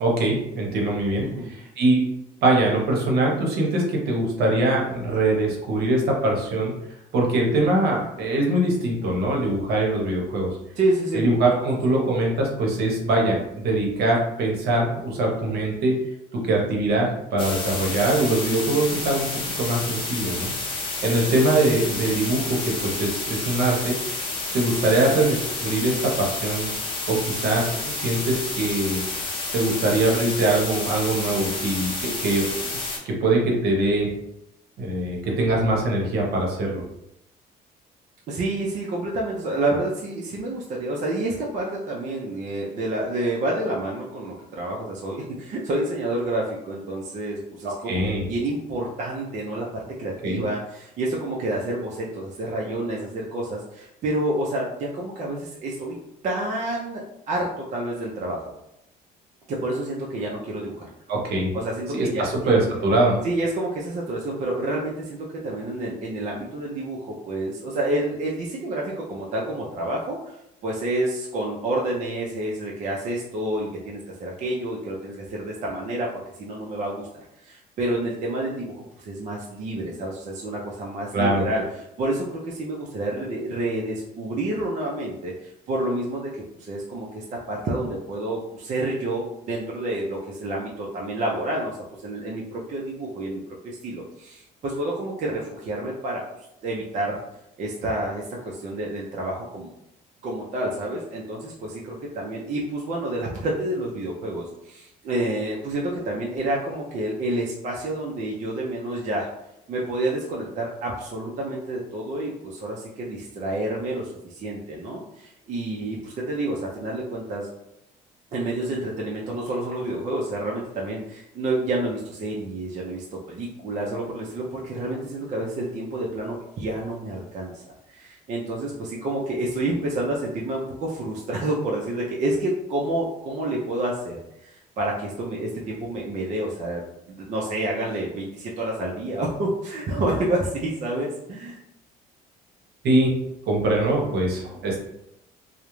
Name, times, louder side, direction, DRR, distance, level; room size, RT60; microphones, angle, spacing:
voice 1, 0.0-2.0 2.4-6.7 7.1-10.5 11.1-16.0 16.3-20.5 20.8-24.0 24.5-26.7 27.1-29.0 29.5-32.8 33.0-34.1 34.8-36.8 47.6-48.2 50.2-50.4 61.1-61.5 61.9-63.2 81.1-81.4 142.8-143.1 143.5-144.8, right 2 dB, 70° right, -1 dB, 0.8 m, -22 dB
voice 2, 1.2-1.5 10.8-11.2 38.3-56.0 56.2-58.4 59.5-60.9 61.5-62.3 63.2-70.4 70.6-77.0 77.4-91.8 92.0-93.4 93.8-96.2 96.6-97.2 97.6-99.7 100.2-109.3 109.7-117.5 118.3-127.6 127.9-136.8 137.1-141.6, right 1 dB, 45° right, -3 dB, 0.4 m, -29 dB
sound 1, 17.4-33.0, left 2 dB, 30° left, 0.6 m, -30 dB
2.3 x 2.0 x 3.0 m, 0.83 s
cardioid pair, 110°, 17 cm